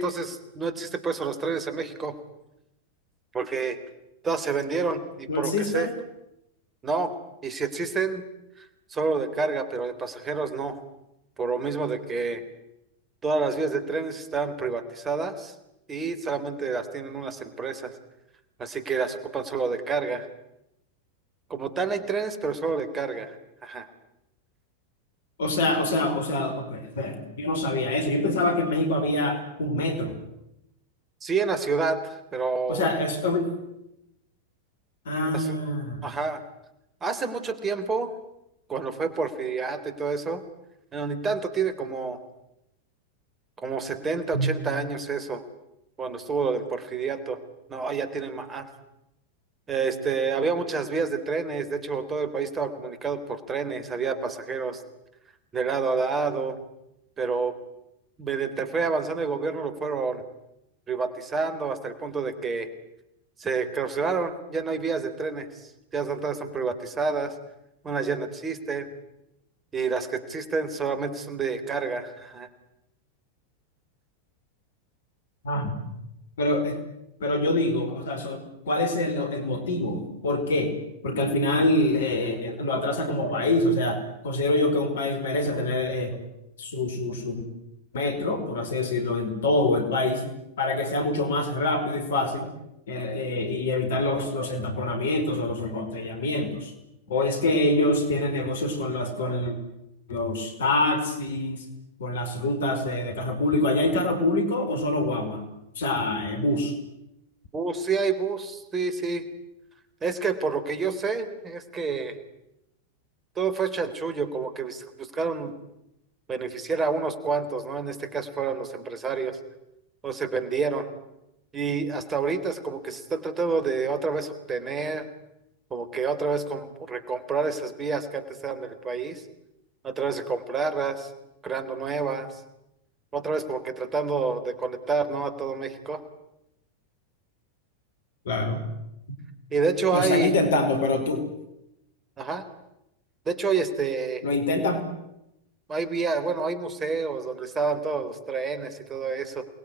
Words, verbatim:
entonces no existe por eso los trenes en México, porque todas se vendieron y por lo que sé, no, y si existen, solo de carga, pero de pasajeros no, por lo mismo de que todas las vías de trenes están privatizadas y solamente las tienen unas empresas, así que las ocupan solo de carga. Como tal hay trenes, pero solo de carga. Ajá. O sea, o sea, o sea, okay, espera, yo no sabía eso. Yo pensaba que en México había un metro. Sí, en la ciudad, pero... O sea, esto... Ah. Hace, ajá. Hace mucho tiempo, cuando fue Porfiriato y todo eso, no, ni tanto, tiene como... Como setenta, ochenta años eso, cuando estuvo lo del Porfiriato. No, ya tiene más. Este, había muchas vías de trenes, de hecho todo el país estaba comunicado por trenes, había pasajeros de lado a lado, pero mediante fue avanzando el gobierno lo fueron privatizando hasta el punto de que se clausuraron, ya no hay vías de trenes, ya todas están privatizadas, unas ya no existen y las que existen solamente son de carga. Ah, pero, pero yo digo, o sea, son... ¿Cuál es el, el motivo? ¿Por qué? Porque al final eh, lo atrasa como país, o sea, considero yo que un país merece tener eh, su, su, su metro, por así decirlo, en todo el país, para que sea mucho más rápido y fácil eh, eh, y evitar los, los entaponamientos o los embotellamientos. O es que ellos tienen negocios con, las, con el, los taxis, con las rutas de, de carro público. ¿Allá hay carro público o solo guagua? O sea, eh, bus. Bus, sí hay bus, sí, sí. Es que por lo que yo sé, es que todo fue chanchullo, como que buscaron beneficiar a unos cuantos, ¿no? En este caso fueron los empresarios, o se vendieron. Y hasta ahorita es como que se está tratando de otra vez obtener, como que otra vez recomprar esas vías que antes eran del país, otra vez de comprarlas, creando nuevas, otra vez como que tratando de conectar, ¿no? A todo México. Claro. Y de hecho lo hay... están intentando, pero tú... Ajá. De hecho hay este... ¿Lo intentan? Hay vía, bueno, hay museos donde estaban todos los trenes y todo eso.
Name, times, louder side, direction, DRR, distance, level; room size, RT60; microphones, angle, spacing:
voice 1, 0.0-2.1 3.3-3.8 4.2-5.9 6.8-7.2 7.4-8.2 8.6-8.7 8.9-10.8 11.4-12.4 13.2-15.5 15.9-17.9 18.6-20.3 21.5-23.4 23.6-23.9 31.2-32.9 35.2-35.6 36.0-36.4 37.0-38.1 38.7-40.4 40.9-42.2 43.6-45.4 46.0-47.4 47.7-48.7 49.7-54.8 55.5-56.6 57.2-57.5 58.2-60.2 60.9-62.7 63.4-67.3 67.8-68.9 69.7-72.5 107.5-109.2 110.0-112.2 113.4-115.5 116.3-119.4 120.0-120.9 121.5-125.1 125.7-129.2 129.8-131.1 131.4-132.4 133.1-136.0 139.5-140.3 142.2-142.4 143.3-144.2 145.7-149.4, right 4 dB, 20° right, 10 dB, 3.4 m, -28 dB
voice 2, 5.3-5.9 25.4-30.1 32.7-33.5 35.1-36.0 44.3-44.5 75.4-76.0 76.4-76.8 77.2-80.8 81.0-86.2 86.6-87.5 87.9-90.3 90.6-92.5 92.9-96.7 97.1-99.6 100.1-101.7 102.0-105.4 105.8-106.7 138.3-138.6 139.1-139.2 139.9-141.3 144.2-144.8, left 2 dB, 60° left, 7 dB, 5.2 m, -25 dB
28.5 x 21.5 x 9.7 m, 0.86 s
figure-of-eight pair, 90°, 0 cm